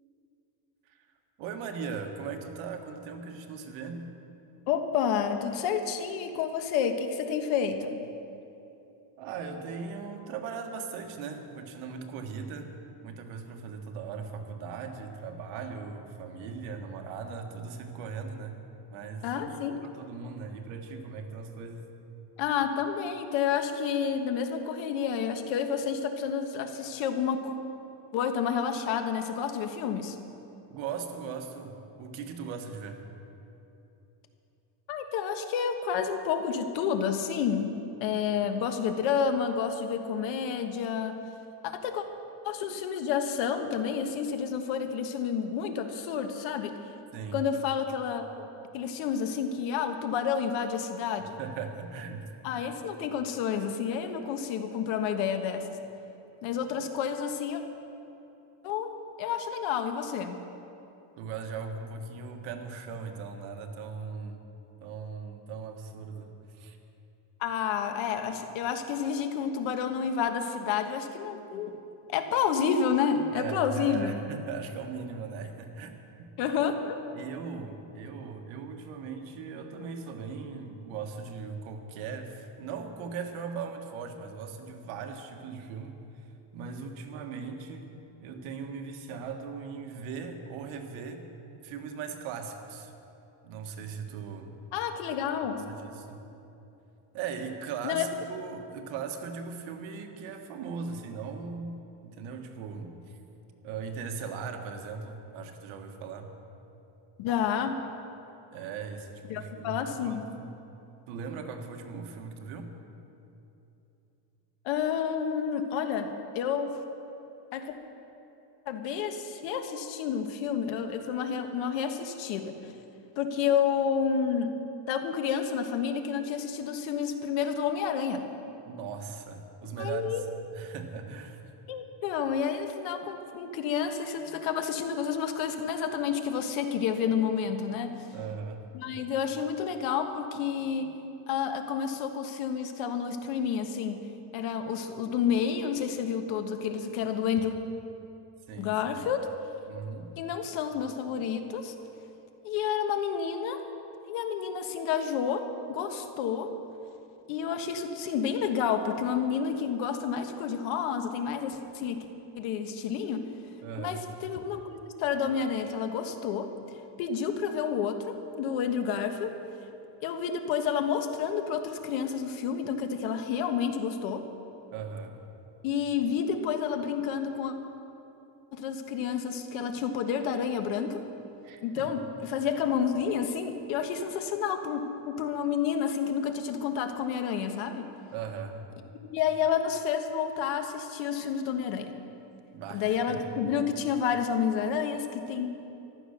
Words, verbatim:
Oi Maria, como é que tu tá? Quanto tempo que a gente não se vê? Opa, tudo certinho. E com você? O que que você tem feito? Ah, eu tenho trabalhado bastante, né? Rotina muito corrida, muita coisa pra fazer toda hora, faculdade, trabalho, família, namorada, tudo sempre correndo, né? Mas é Ah, como sim. pra todo mundo, né? E pra ti, como é que estão as coisas? Ah, também. Então eu acho que na mesma correria. Eu acho que eu e você a gente tá precisando assistir alguma co- coisa, dar uma relaxada, né? Você gosta de ver filmes? Gosto, gosto. O que que tu gosta de ver? Então, eu acho que é quase um pouco de tudo, assim. É, gosto de ver drama, gosto de ver comédia, até go- gosto dos filmes de ação também, assim, se eles não forem aqueles filmes muito absurdos, sabe? Quando eu Sim. falo aquela, aqueles filmes assim que, ah, o tubarão invade a cidade. Ah, esse não tem condições, assim, aí eu não consigo comprar uma ideia dessas. Mas outras coisas, assim, eu, eu acho legal. E você? Tu gosta de algo com um pouquinho pé no chão, então, nada tão, tão, tão absurdo. Ah, é, acho- eu acho que exigir que um tubarão não invada a cidade, eu acho que não. É plausível, né? É, É plausível. é, acho que é o mínimo, né? Aham. Eu, eu, eu ultimamente, eu também sou bem, gosto de qualquer, f- não qualquer filme é uma palavra muito forte, mas gosto de vários tipos de filme. Mas ultimamente eu tenho me viciado em ver ou rever filmes mais clássicos. Não sei se tu Ah, que gosta legal. disso. É, e Não, eu... clássico, clássico eu digo filme que é famoso, assim, não, entendeu? Tipo, ah, Interestelar, por exemplo, acho que tu já ouviu falar. Já, É, esse tipo já de ouvi falar filme. Tu, assim. tu lembra qual que foi o último filme que tu viu? Ahn, olha, eu acabei assi- reassistindo um filme, eu, eu fui uma, re- uma reassistida, porque eu hum, tava com criança na família que não tinha assistido os filmes primeiros do Homem-Aranha. Nossa, os melhores. Então, e aí no final, com, com criança, você acaba assistindo às vezes umas coisas que não é exatamente o que você queria ver no momento, né? Aham. Mas eu achei muito legal porque ah, ah, começou com os filmes que estavam no streaming, assim. Era os, os do meio, não sei se você viu todos aqueles que era do Andrew Sim, sim. Garfield, Uhum. que não são os meus favoritos. E era uma menina, e a menina se engajou, gostou. E eu achei isso, assim, bem legal, porque uma menina que gosta mais de cor-de-rosa, tem mais, assim, aquele estilinho, mas Aham. teve alguma coisa na história do Homem-Aranha que ela gostou, pediu pra ver o outro, do Andrew Garfield. Eu vi depois ela mostrando para outras crianças o filme, então quer dizer que ela realmente gostou. Aham. E vi depois ela brincando com outras crianças que ela tinha o poder da aranha branca. Então, fazia com a mãozinha assim, eu achei sensacional para pra uma menina assim que nunca tinha tido contato com a Homem-Aranha, sabe? Aham. E aí ela nos fez voltar a assistir os filmes do Homem-Aranha. Bah. Daí ela descobriu que tinha vários Homens-Aranhas, que tem.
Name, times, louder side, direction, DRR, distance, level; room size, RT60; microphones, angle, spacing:
voice 1, 1.4-4.1 9.2-12.7 13.0-18.6 18.9-21.8 30.7-33.0 47.1-47.4 51.4-52.3 61.2-64.5 64.8-66.8 73.3-76.0 76.5-76.6 77.1-86.3 86.5-87.9 88.2-91.2 91.6-92.9 93.4-94.5 95.5-96.2 97.1-103.2 103.6-106.3 108.5-110.5 111.1-112.7 128.7-130.1 130.5-131.4 138.1-138.7 148.5-149.1 149.7-150.1 163.6-164.0 174.7-175.2 181.4-181.9 188.1-188.6 192.5-193.4, right 5 dB, 85° right, 4 dB, 1.7 m, -39 dB
voice 2, 4.7-8.0 19.2-19.8 22.4-27.5 28.1-30.2 34.9-41.2 41.6-42.0 42.4-46.7 47.3-48.5 48.7-51.4 52.4-55.8 56.4-57.6 58.6-60.4 67.4-71.7 72.1-74.1 76.4-77.0 94.7-95.7 97.8-98.1 107.2-107.8 109.3-110.2 114.6-116.8 117.5-117.7 118.7-122.5 123.2-124.5 124.9-128.3 129.8-130.2 131.7-137.9 138.7-140.9 141.3-144.0 144.3-147.5 148.6-149.3 150.2-151.7 152.4-153.6 154.1-156.5 157.3-162.0 162.3-163.3 163.8-166.5 167.0-169.3 170.0-174.3 175.6-177.5 178.5-181.0 181.6-187.9 189.1-191.9 192.7-195.5, left 7 dB, 85° left, 7 dB, 1.4 m, -30 dB
14.5 x 12.0 x 6.6 m, 2.9 s
cardioid pair, 145°, 45 cm